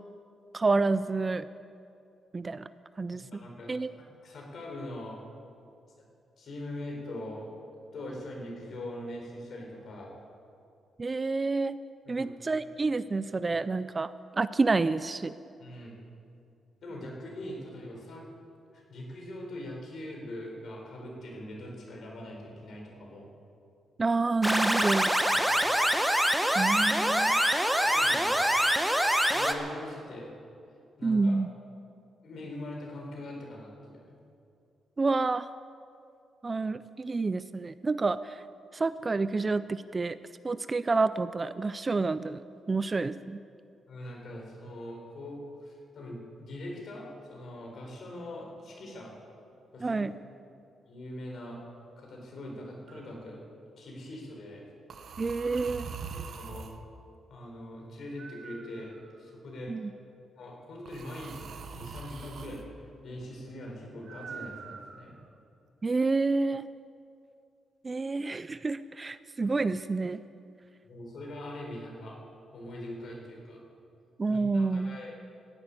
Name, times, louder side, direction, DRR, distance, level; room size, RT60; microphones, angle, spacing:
voice 1, 0.5-1.5 2.3-2.7 3.0-3.2 3.7-3.9 11.0-11.8 12.1-15.3 24.0-25.1 26.5-27.4 31.0-31.5 35.0-35.5 36.4-38.4 38.7-40.2 40.4-42.4 42.7-43.4 49.8-50.1 55.2-55.9 59.7-59.9 65.8-66.7 67.8-70.2 74.2-75.0, right 3 dB, 20° right, 14 dB, 0.3 m, -28 dB
voice 2, 3.1-3.7 4.2-5.2 6.4-7.5 7.9-10.1 12.0-12.6 15.6-16.0 16.8-18.2 18.7-23.3 25.3-25.8 27.8-28.7 29.3-30.3 31.0-31.4 32.2-34.2 43.9-49.2 49.7-50.2 50.9-51.6 52.0-53.4 53.8-54.6 56.1-56.7 57.3-59.8 60.4-62.6 63.0-65.2 70.8-72.2 72.5-73.6 74.3-75.2, left 1 dB, 55° left, -1 dB, 4.4 m, -42 dB
sound 1, 24.4-29.5, equal, 5° right, 0.9 m, -25 dB
sound 2, 52.9-53.2 54.9-56.8 58.2-59.3 60.9-62.6 64.1-65.3, right 5 dB, 50° right, 0.9 m, -43 dB
15.0 x 10.5 x 9.1 m, 2.5 s
cardioid pair, 150°, 0 cm